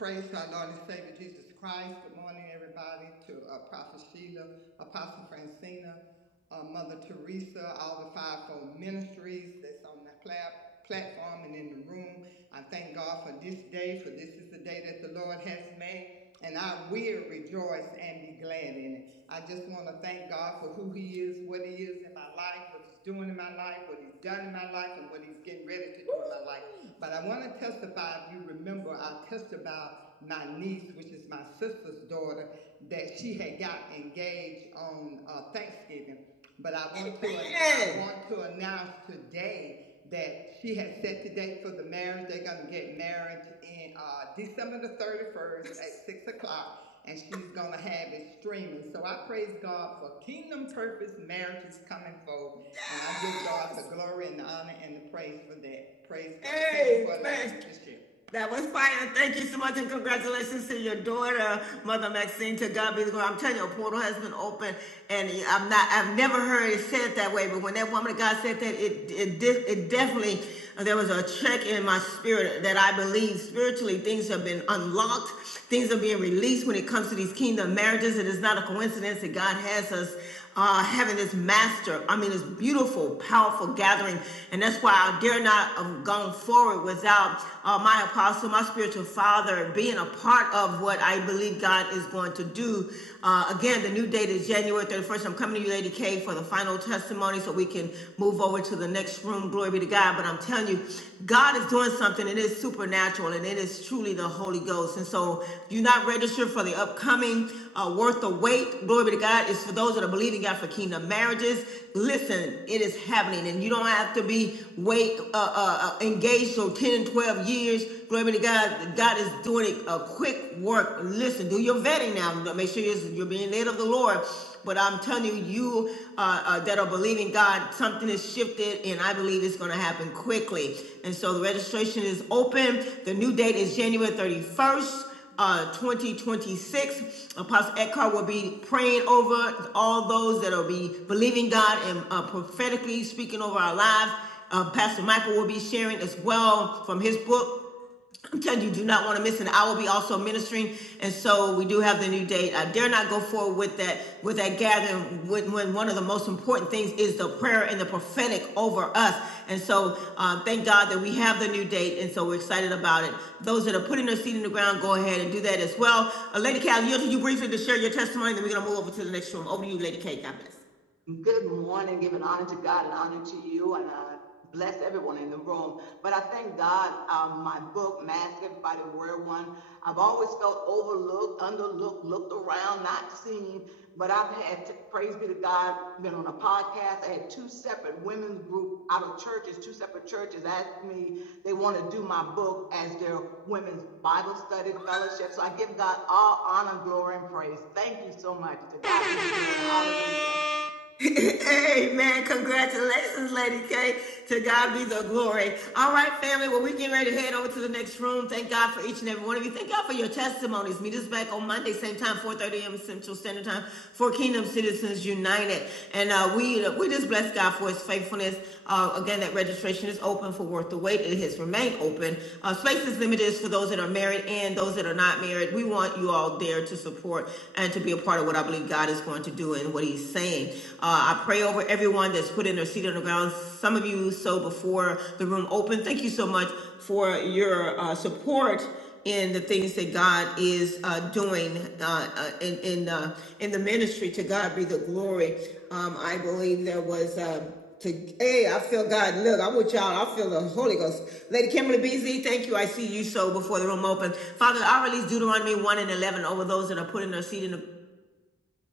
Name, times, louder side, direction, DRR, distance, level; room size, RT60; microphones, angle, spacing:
voice 1, 0.0-4.5 4.8-6.0 6.5-10.5 10.8-16.1 16.4-19.0 19.3-29.9 30.2-36.2 36.6-39.8 40.0-55.8 56.1-58.0, right 3 dB, 50° right, 6 dB, 1.1 m, -39 dB
voice 2, 26.1-26.7 37.5-38.0 52.8-53.6 56.4-57.5 58.3-147.5 148.3-170.4 194.9-195.2 198.8-238.7 239.0-247.5 247.8-257.6, equal, ahead, 5 dB, 0.6 m, -26 dB
voice 3, 171.1-174.2 174.5-183.6 184.0-184.6 184.9-200.4, right 4 dB, 75° right, 8 dB, 0.8 m, -29 dB
13.5 x 4.4 x 8.6 m, 1.3 s
head